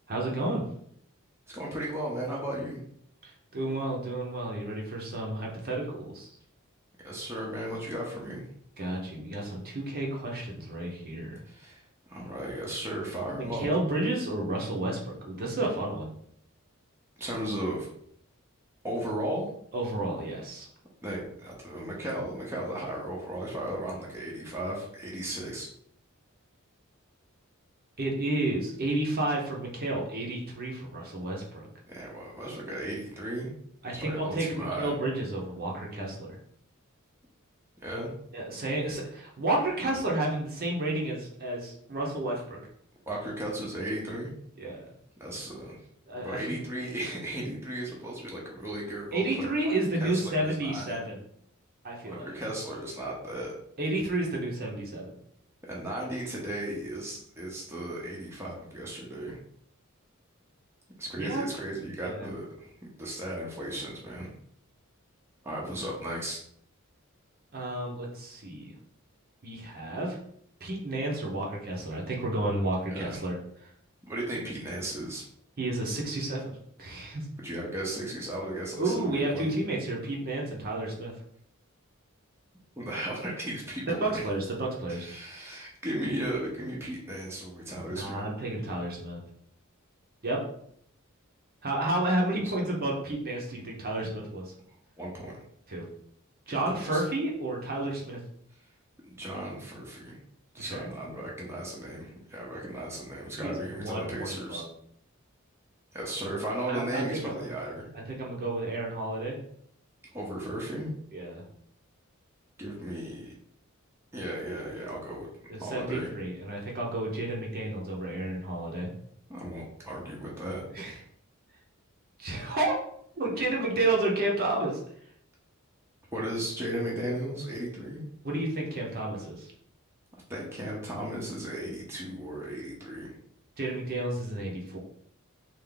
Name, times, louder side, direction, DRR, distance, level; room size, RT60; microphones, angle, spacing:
voice 1, 0.1-0.6 3.2-6.3 8.8-11.4 13.4-16.1 19.7-20.7 28.0-31.7 33.8-36.3 38.3-42.6 44.6-44.8 46.1-46.5 49.1-51.2 51.8-52.3 53.8-55.1 61.2-61.4 62.0-62.3 67.5-68.7 69.4-70.2 70.6-73.4 73.6-73.7 75.6-77.3 78.8-81.1 83.9-85.0 87.9-89.2 90.2-90.4 91.6-94.5 95.7-95.9 96.5-98.2 100.6-100.9 103.4-104.7 106.7-107.5 107.9-109.4 111.1-111.4 115.5-118.9 120.7-120.9 122.2-122.8 123.2-124.8 128.2-129.5 133.6-134.8, right 2 dB, 45° right, -2 dB, 0.8 m, -31 dB
voice 2, 1.5-2.8 7.0-8.4 11.5-13.6 17.2-17.9 18.8-19.5 21.0-25.7 31.9-33.5 33.9-34.9 37.8-38.1 43.1-44.3 45.2-45.8 46.1-49.7 50.0-51.0 52.0-53.5 55.7-59.4 61.0-62.7 63.0-64.3 65.4-66.4 72.9-73.2 74.1-75.2 77.4-79.5 82.8-84.2 84.9-88.2 92.3-92.5 95.0-95.4 96.7-97.0 99.2-100.2 100.5-104.6 105.9-107.9 110.1-110.9 112.6-113.3 114.1-115.3 115.6-116.1 119.3-120.6 126.1-128.0 130.3-133.1, right 1 dB, 10° right, -4 dB, 0.8 m, -35 dB
3.5 x 2.6 x 3.8 m, 0.66 s
head